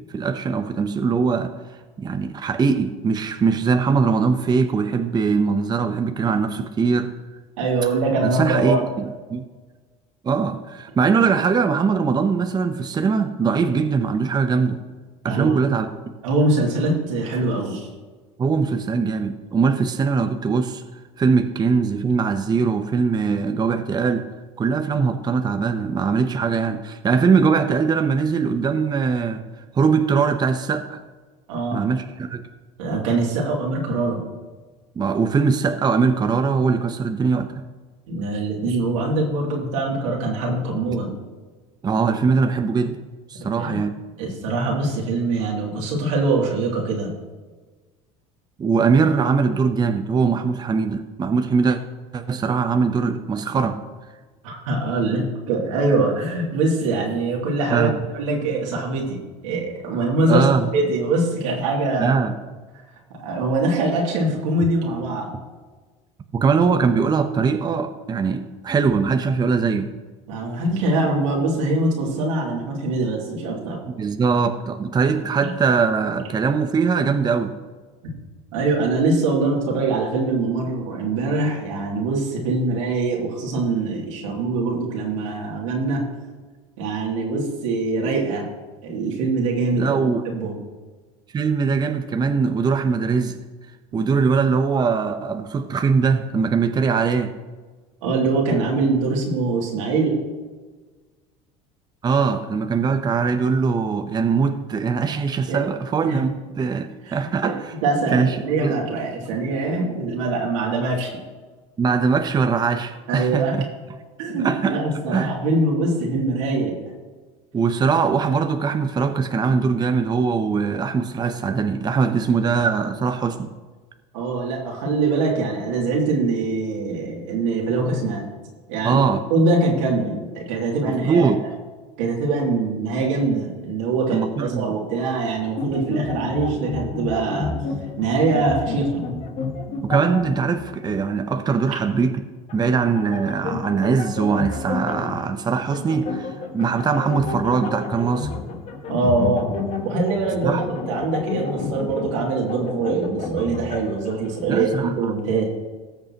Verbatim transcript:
في الاكشن او في تمثيله اللي هو يعني حقيقي، مش مش زي محمد رمضان فيك وبيحب المنظره وبيحب يتكلم عن نفسه كتير. ايوه يقول لك انا انسان بطل حقيقي. واكتر. اه. مع انه لك حاجه، محمد رمضان مثلا في السينما ضعيف جدا، ما عندوش حاجه جامده، افلامه هو كلها تعب. هو مسلسلات حلوه قوي. هو مسلسلات جامد، امال في السينما لو جيت تبص، فيلم الكنز، فيلم على الزيرو، فيلم جواب اعتقال، كلها افلام هبطانه تعبانه ما عملتش حاجه يعني. يعني فيلم جواب اعتقال ده لما نزل قدام آه، هروب اضطراري بتاع السقا، ما اه عملش حاجه. كان السقا وامير كرارة. ما- وفيلم السقا وامير كرارة هو اللي كسر الدنيا وقتها. الاثنين، وعندك برضه بتاع الكرة كان حرب كرموز. اه الفيلم ده انا بحبه جدا الصراحه يعني. الصراحة بص فيلم يعني قصته حلوة وشيقة كده. وامير عمل الدور جامد، هو محمود حميده، محمود حميده الصراحه عامل دور مسخره. اقول لك ايوه. بص يعني كل حاجه اه. يقول لك إيه صاحبتي إيه مظهر اه. صاحبتي، بص كانت حاجه. اه. هو دخل اكشن في كوميدي مع بعض. وكمان هو كان بيقولها بطريقه يعني حلوه، محدش عارف يقولها زيه. ما حدش هيعرف بقى، بص هي متفصله على محمود حميده بس مش اكتر. بالظبط، طريقه حتى كلامه فيها جامده قوي. ايوه انا لسه والله متفرج على فيلم الممر امبارح، يعني بص فيلم رايق، وخصوصا الشرنوبي برضك لما غنى. يعني بص رايقه. الفيلم ده جامد لا، قوي بحبه. والفيلم ده جامد كمان، ودور احمد رزق، ودور الولد اللي هو ابو صوت تخين ده لما كان بيتريق عليه. اه اللي هو كان عامل دور اسمه اسماعيل. اه لما كان بيقعد عليه بيقول له يا نموت يا نعيش عيشه سوا فوق يا نموت. بتاع كان ش- ثانية مع ثانية ايه ما ما عدمكش. ما عجبكش والرعاش. ايوه. لا الصراحة فيلم بص فيلم رايق. وصراع واحد برضه كأحمد فراوكس كان عامل دور جامد، هو وأحمد صلاح السعدني، أحمد اسمه ده صلاح حسني. اه لا خلي بالك، يعني انا زعلت ان ان فلوكس مات، يعني المفروض اه. ده كان كمل، كانت هتبقى نهاية. المفروض. كانت هتبقى نهاية جامدة، اللي هو كان المفروض. انتصر وبتاع يعني وفضل في الاخر عايش، ده كانت هتبقى نهاية فشيخة. وكمان أنت عارف يعني أكتر دور حبيته، بعيد عن عن عز وعن السع... عن صلاح حسني، مع بتاع محمد فراج بتاع كان ناصر. اه وخلي بالك برضك صح. انت عندك اياد نصار برضك عامل الدور الاسرائيلي ده حلو، الضابط لا الاسرائيلي صح. دمه ممتاز.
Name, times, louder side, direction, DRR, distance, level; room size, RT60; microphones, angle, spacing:
voice 1, 0.1-1.5 2.0-7.1 8.2-8.8 9.3-9.4 10.2-14.8 15.2-15.9 18.4-20.8 21.2-24.3 24.6-29.4 29.7-31.0 31.7-32.4 35.0-37.6 41.8-43.0 43.3-44.0 48.6-51.8 52.1-53.8 57.7-58.0 60.3-60.7 62.0-62.3 66.3-69.9 74.0-77.5 89.8-90.2 91.3-93.4 93.9-97.3 102.0-107.7 108.1-108.7 111.8-113.7 114.4-114.8 115.1-115.3 117.5-123.5 128.8-129.2 130.9-131.5 134.1-134.7 139.7-142.2 142.5-148.3 150.4-150.6 154.5-155.1, right 5 dB, 25° right, 7 dB, 0.7 m, -21 dB
voice 2, 7.6-8.9 15.2-15.6 16.2-17.9 31.5-31.9 32.8-34.2 38.1-41.1 43.5-43.8 44.2-47.1 54.4-57.9 58.1-60.4 60.7-62.2 63.2-65.4 70.3-73.8 75.4-75.5 78.5-86.0 86.8-88.5 88.8-90.0 90.2-90.6 98.0-100.2 105.5-105.7 106.0-106.2 107.1-107.2 107.4-107.5 107.8-111.1 113.1-113.5 114.2-116.8 124.1-128.2 128.7-129.0 129.3-131.3 132.0-137.5 138.0-139.1 148.9-149.6 149.8-155.4, right 3 dB, 90° right, -2 dB, 2.7 m, -23 dB
sound 1, 135.3-141.1 141.4-141.5 142.5-154.8, left 4 dB, 45° left, 1.5 m, -31 dB
18.5 x 6.8 x 2.9 m, 1.3 s
supercardioid pair, 100°, 16 cm